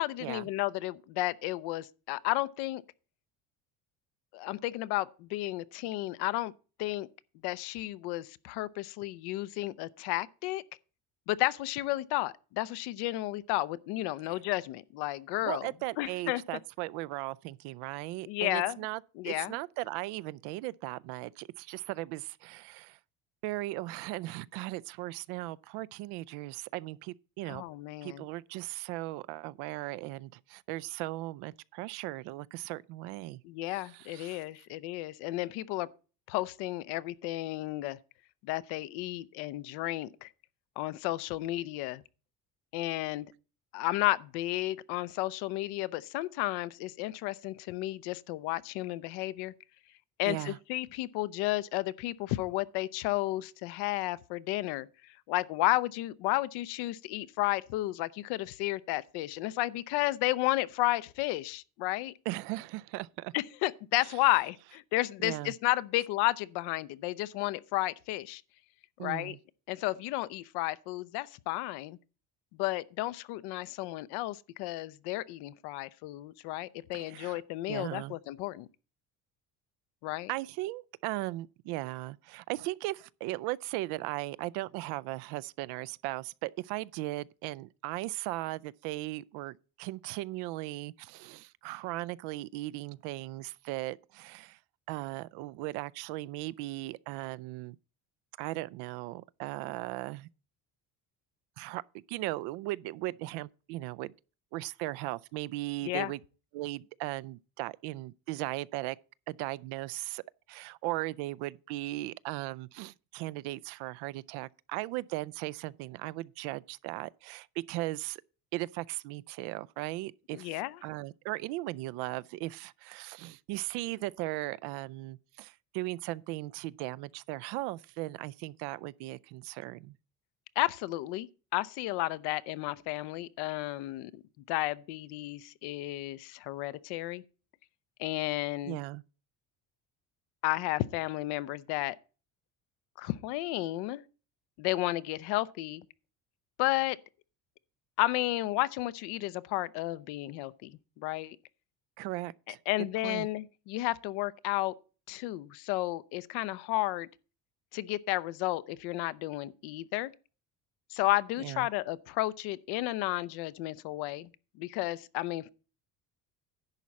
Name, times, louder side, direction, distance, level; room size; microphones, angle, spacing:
voice 1, 0.0-2.8 4.3-6.5 6.8-7.1 7.4-10.6 11.3-15.7 16.0-16.4 18.2-18.8 19.2-19.5 27.5-28.2 33.4-35.9 36.3-38.0 38.4-40.3 40.8-42.0 42.7-43.3 43.7-49.5 50.2-54.9 55.3-62.1 63.3-68.4 69.0-69.4 69.7-72.0 72.6-78.7 80.0-80.3 105.9-106.1 120.3-120.8 130.6-131.3 131.5-134.2 134.5-137.2 138.0-138.8 140.4-142.0 143.0-144.0 144.6-145.8 146.6-147.0 148.0-150.7 151.0-151.4 152.5-154.7 155.1-157.1 157.7-160.1 160.9-164.3 164.6-165.5, left 18 dB, 80° left, 0.6 m, -32 dB
voice 2, 15.4-23.0 23.4-27.7 28.0-33.4 33.7-34.4 50.2-50.6 62.3-63.3 64.0-64.2 65.2-65.5 69.0-69.4 76.9-77.4 77.7-78.2 80.3-94.6 94.9-97.8 98.4-100.3 101.6-104.1 104.5-106.2 106.5-109.0 109.3-110.2 110.5-118.2 118.5-130.0 138.7-139.0 152.0-152.6 153.0-153.3 161.4-161.7, right 18 dB, 80° right, 0.5 m, -37 dB
10.5 x 4.1 x 7.3 m
cardioid pair, 105°, 39 cm